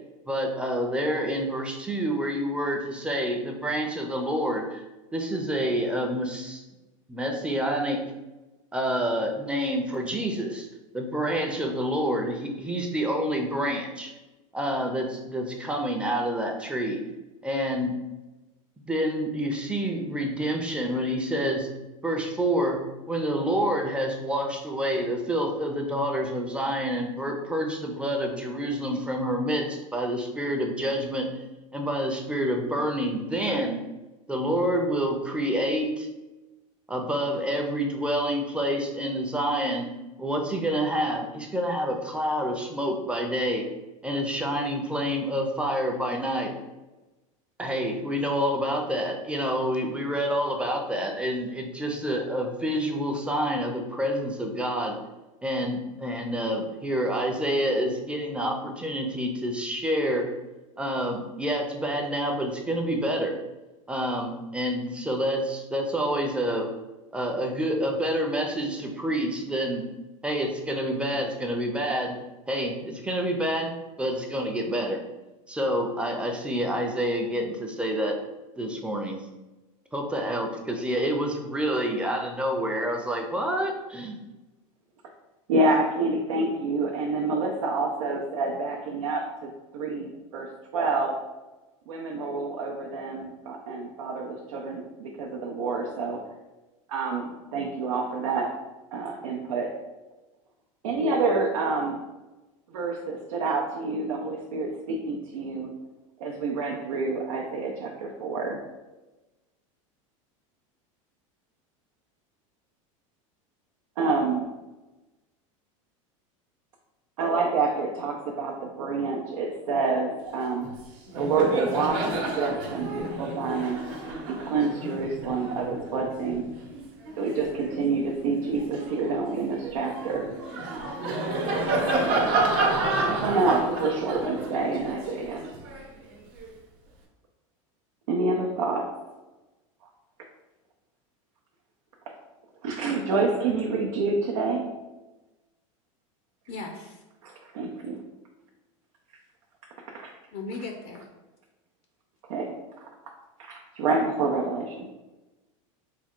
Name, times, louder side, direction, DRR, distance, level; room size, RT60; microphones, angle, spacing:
voice 1, 0.3-4.8 5.1-6.6 7.1-8.0 8.7-10.7 10.9-14.1 14.5-17.0 17.4-17.9 18.9-21.7 22.0-31.4 31.7-33.8 34.3-36.1 36.9-39.9 40.2-43.6 44.0-46.5 47.6-55.0 55.4-60.3 60.8-63.4 63.9-66.7 67.1-69.8 70.2-72.2 72.5-75.0 75.5-78.2 78.6-79.2 79.9-84.2, equal, 5° right, 2 dB, 0.5 m, -28 dB
voice 2, 85.5-90.5 90.7-91.2 91.9-96.2 96.9-98.5 98.9-99.7 100.8-102.0 102.7-105.7 106.2-108.6 114.0-114.5 117.2-120.7 121.2-123.8 124.2-126.5 127.2-130.3 133.0-135.5 138.1-138.9 142.6-144.7 147.2-148.0 149.9-150.1 152.3-152.5 152.8-152.9 153.4-154.9, right 3 dB, 80° right, 0 dB, 0.5 m, -28 dB
Laughter, 120.6-120.8 121.1-127.8 128.3-136.5, right 2 dB, 60° right, 0.9 m, -30 dB
voice 3, 146.5-147.0 150.3-151.1, left 3 dB, 55° left, 3 dB, 0.5 m, -37 dB
3.6 x 2.3 x 3.6 m, 1.1 s
supercardioid pair, 110°, 17 cm